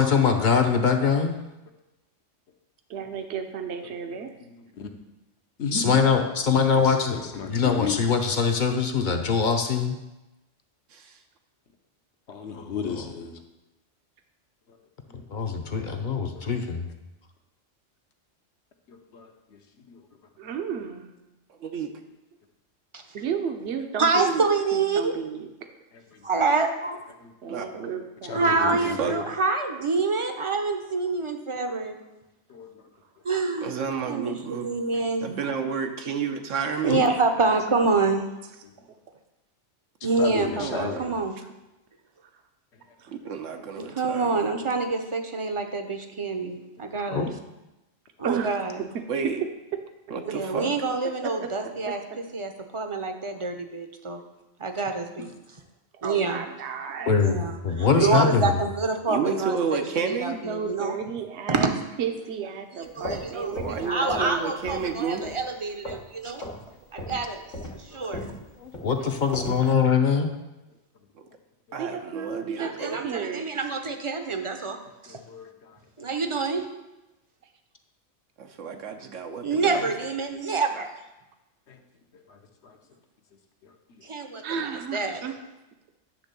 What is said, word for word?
Talking about God in the background? Catholic Gift Sunday service. Mm-hmm. Somebody not, somebody not watching it. You not watching? So you watching Sunday service? Who's that? Joel Osteen? I don't know who this is. I was a tweet. I know it was tweaking. Mm. You, you don't. Hi, sweetie. Hello. How are you doing? Hi, Demon. I haven't seen you in forever. What's up, my group? I've been at work. Can you retire me? Yeah, Papa. Come on. Yeah, Papa. Come on. I'm not gonna retire. Come on. I'm trying to get Section eight like that bitch Cammy. I got her. Oh, God. Wait. What the yeah, fuck? We ain't gonna live in no dusty ass, pissy ass apartment like that dirty bitch, so I got us, bitch. Oh yeah. Wait, yeah. What is happening? You went to it with Cammy? No dirty ass, pissy ass apartment. Why you went to it with Cammy? I have an elevator, you know? I got it, sure. What the fuck is going on right now? I have no idea. And I'm telling him, I'm gonna take care of him, that's all. How you doing? I feel like I just got weaponized. Never, Demon, never. Can't weaponize that.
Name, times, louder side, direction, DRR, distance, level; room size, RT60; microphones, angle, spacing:
voice 1, 0.0-1.4 5.7-10.0 12.9-13.0 15.3-16.9 36.9-37.1 47.1-47.3 57.1-58.6 68.6-70.3, left 6 dB, 45° left, 5 dB, 0.8 m, -23 dB
voice 2, 2.9-4.3 20.4-21.1 23.1-25.5 27.4-28.7 37.4-37.5 43.0-43.1 48.2-48.6 51.2-51.9 55.9-57.2 60.3-61.7 62.0-64.8 71.8-73.5 84.4-85.3, right 7 dB, 65° right, 6 dB, 1.0 m, -33 dB
voice 3, 4.4-4.9 5.6-6.0 6.8-8.0 12.3-13.4 14.7-14.8 15.1-15.2 15.5-15.6 16.3-16.4 18.9-20.0 25.9-26.3 27.2-27.6 28.3-29.2 32.5-32.9 34.9-35.1 40.0-41.2 42.7-42.8 43.1-43.2 57.0-57.1 64.6-64.9 67.0-67.1 67.9-68.1 71.7-71.8 74.8-76.1 81.7-81.8 82.1-82.8 83.6-84.1 85.2-85.3, left 6 dB, 65° left, 4 dB, 1.2 m, -36 dB
voice 4, 21.5-21.9 27.5-27.9 28.7-29.2 33.6-34.7 35.2-37.0 40.3-41.1 43.1-44.5 49.1-49.4 50.1-50.7 57.9-58.3 59.1-60.4 63.5-65.3 71.1-71.2 71.7-73.0 78.4-79.9, right 6 dB, 85° right, 5 dB, 1.2 m, -31 dB
voice 5, 24.0-25.1 26.2-27.0 28.3-32.0 33.2-33.7 34.1-35.3 36.8-38.3 40.0-41.4 43.8-47.3 48.2-48.8 50.2-54.2 54.6-55.3 56.0-56.4 57.2-60.9 61.5-61.7 63.0-66.4 66.9-67.4 67.8-68.3 72.5-74.8 75.0-75.2 76.0-76.7 79.4-80.9 84.0-85.2, right 4 dB, 35° right, 6 dB, 0.6 m, -27 dB
sound 1, 62.8-64.4 64.6-64.9 65.2-66.1 66.4-66.6 67.0-69.7, left 1 dB, 90° left, 1.8 m, -36 dB
10.5 x 3.5 x 6.7 m, 1.0 s
omnidirectional pair, 1.2 m